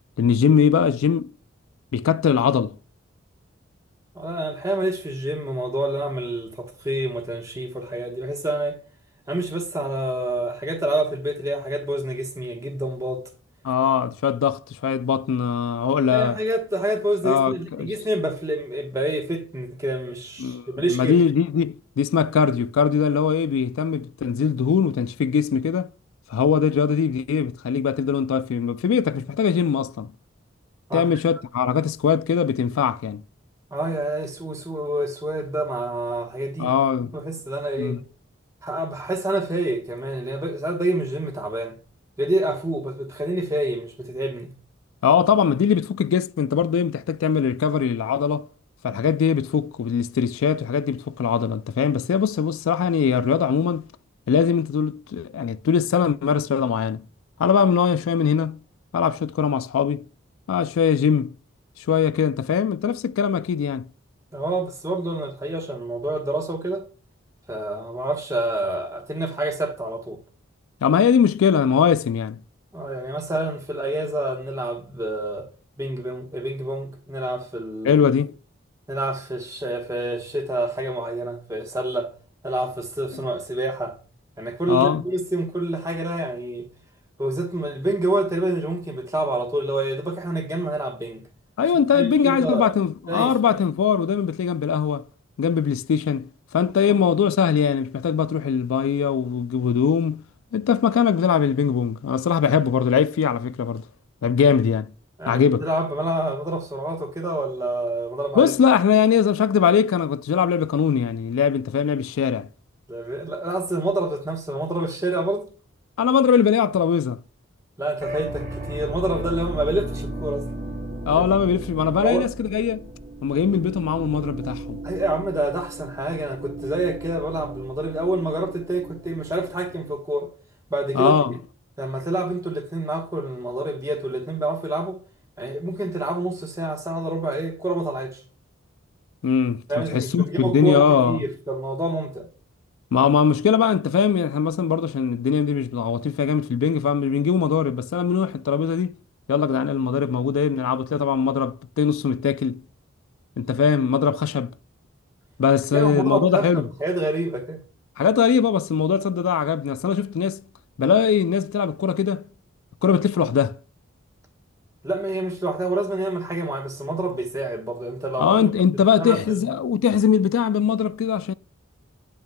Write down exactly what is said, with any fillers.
لان الجيم ايه بقى؟ الجيم بيكتل العضل. انا الحقيقه ماليش في الجيم، موضوع اللي أنا اعمل تضخيم وتنشيف والحاجات دي بحس انا امشي بس على حاجات العبها في البيت، اللي هي حاجات بوزن جسمي، اجيب دمبات. اه، شويه ضغط، شويه بطن، آه، هي عقله. حاجات حاجات بوزن جسمي، اه ك- جسمي يبقى فل- يبقى ايه فت كده، مش ماليش ما دي كتف. دي دي دي اسمها الكارديو. الكارديو ده اللي هو ايه؟ بيهتم بتنزيل دهون وتنشيف الجسم كده. فهو ده الرياضه دي, دي ايه؟ بتخليك بقى تفضل وانت واقف في في بيتك، مش محتاجه جيم اصلا. اه تعمل شويه حركات سكوات كده بتنفعك يعني. اه يا سو سو سواد بقى مع الحاجات دي، اه. بحس ان انا ايه، مم. ح- بحس انا فايق كمان، اللي انا ب- ساعات باجي من الجيم تعبان، هي دي افوق بس بتخليني فايق مش بتتعبني. اه طبعا، ما دي اللي بتفك الجسم. انت برضه ايه؟ بتحتاج تعمل ريكفري للعضله. فالحاجات دي بتفك، والاسترتشات والحاجات دي بتفك العضله، انت فاهم. بس هي بص بص صراحه يعني، هي الرياضه عموما لازم انت طول يعني طول السنه تمارس رياضه معينه. انا بقى من نوع شويه من هنا، العب شويه كوره مع اصحابي، اه شويه جيم، شويه كده، انت فاهم. انت نفس الكلام اكيد يعني. اه بس برضه انا الحقيقه عشان موضوع الدراسه وكده، فما بعرفش اتن في حاجه ثابته على طول. اما هي دي مشكله مواسم يعني. اه يعني مثلا في الاجازه نلعب آه، بينج بونج بينج بونج، نلعب في ال... حلوه دي. نلعب في الش... في الشتاء حاجه معينه في سله، نلعب في الصيف صنع سباحه. يعني كل اه. موسم كل حاجه لها يعني. وبالذات م- البينج هو تقريبا اللي ممكن بيتلعب على طول، اللي هو يا دوبك احنا نتجمع نلعب بينج. ايوه، عشان انت تاني البنج عايز اربع الشتاء تنف... آه اربع تاني. تنفار، ودايما بتلاقيه جنب القهوه، جنب بلاي ستيشن. فانت ايه؟ الموضوع سهل يعني، مش محتاج بقى تروح البايه وتجيب هدوم. انت في مكانك بتلعب البينج بونج. انا الصراحه بحبه برضه، لعيب فيه على فكره برضه. لعيب جامد يعني. يعني انت عاجبك؟ بتلعب بملعب مضرب سرعات وكده ولا مضرب بص، عادي؟ لا احنا يعني إذا مش هكدب عليك، انا كنت بلعب لعب قانوني يعني، لعب انت فاهم، لعب الشارع. لا لا، قصدي المضرب ذات نفسه، مضرب الشارع برضه. انا بضرب اللي بلاقيه على الترابيزه. لا انت فايتك كتير، المضرب ده اللي هو ما بلفش الكوره اصلا. اه لا، ما بيلفش. انا بلاقي ناس كده جايه، هم جايين من بيتهم معاهم المضرب بتاعهم. اي يا عم، ده ده احسن حاجه، انا كنت زيك كده بلعب بالمضارب، اول ما جربت التاني كنت مش عارف اتحكم في الكوره. بعد كده اه. لما تلعب انتوا الاثنين معاكم المضارب ديت والاثنين بيعرفوا يلعبوا، يعني ممكن تلعبوا نص ساعه ساعه الا ربع، ايه الكوره ما طلعتش. امم فاهم؟ انت مش بتحسوك في بتجيبوا الدنيا، الكور اه. كتير، فالموضوع ممتع. ما ما المشكله بقى، انت فاهم يعني، احنا مثلا برضه عشان الدنيا دي مش متغوطين فيها جامد في البنج، فمش بنجيبوا مضارب. بس انا بنروح الترابيزه دي، يلا يا جدعان المضارب موجوده ايه؟ بنلعبوا. تلاقي طبعا مضرب تلاقي نصه متاكل، انت فاهم، مضرب خشب. بس كده المضرب الموضوع ده خشب، حلو. حاجات غريبه كده. حاجات غريبه، بس الموضوع تصدق ده عجبني. اصل انا شفت ناس، بلاقي الناس بتلعب الكوره كده، الكوره بتلف لوحدها. لا ما هي مش لوحدها، ولازم نعمل حاجه معينه، بس المضرب بيساعد برضه، انت لو اه، انت المضرب انت بقى بتلعب بس. تحزق وتحزم البتاع بالمضرب كده عشان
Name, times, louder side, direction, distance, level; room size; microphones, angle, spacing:
voice 1, 0.2-1.3 1.9-2.8 13.6-16.4 17.2-17.9 20.4-25.9 26.3-30.1 30.9-33.2 36.6-37.1 37.8-38.0 45.0-48.5 48.8-53.9 54.3-57.0 57.4-58.6 58.9-60.1 60.5-61.3 61.9-63.9 70.8-72.4 77.8-78.4 84.7-85.0 91.6-95.1 95.4-100.2 100.5-103.8 104.2-104.9 105.3-105.7 108.3-112.5 116.0-117.2 121.1-122.9 123.2-124.8 130.9-131.4 139.2-141.2 142.9-149.0 149.3-152.6 153.4-154.5 155.4-156.7 158.0-160.4 160.8-162.3 162.8-163.6 168.2-171.3, left 7 dB, 85° left, 0.3 m, -21 dB
voice 2, 4.1-8.8 9.3-13.2 16.1-21.2 30.9-31.1 33.7-36.7 37.1-38.0 38.6-41.8 42.2-44.5 64.3-66.8 67.5-70.2 72.7-75.5 75.8-78.0 78.9-82.1 82.4-83.9 84.4-86.7 87.2-91.3 91.9-92.7 93.1-93.3 96.9-97.0 105.2-108.5 112.9-115.4 117.8-120.5 121.1-121.2 122.0-122.3 124.8-130.3 130.7-131.1 131.8-135.0 135.4-138.2 139.7-142.3 155.7-157.6 164.8-168.5 169.0-169.4, right 1 dB, 15° right, 1.1 m, -27 dB
sound 1, 118.0-129.9, right 1 dB, 40° right, 1.4 m, -35 dB
9.2 x 5.5 x 2.2 m
head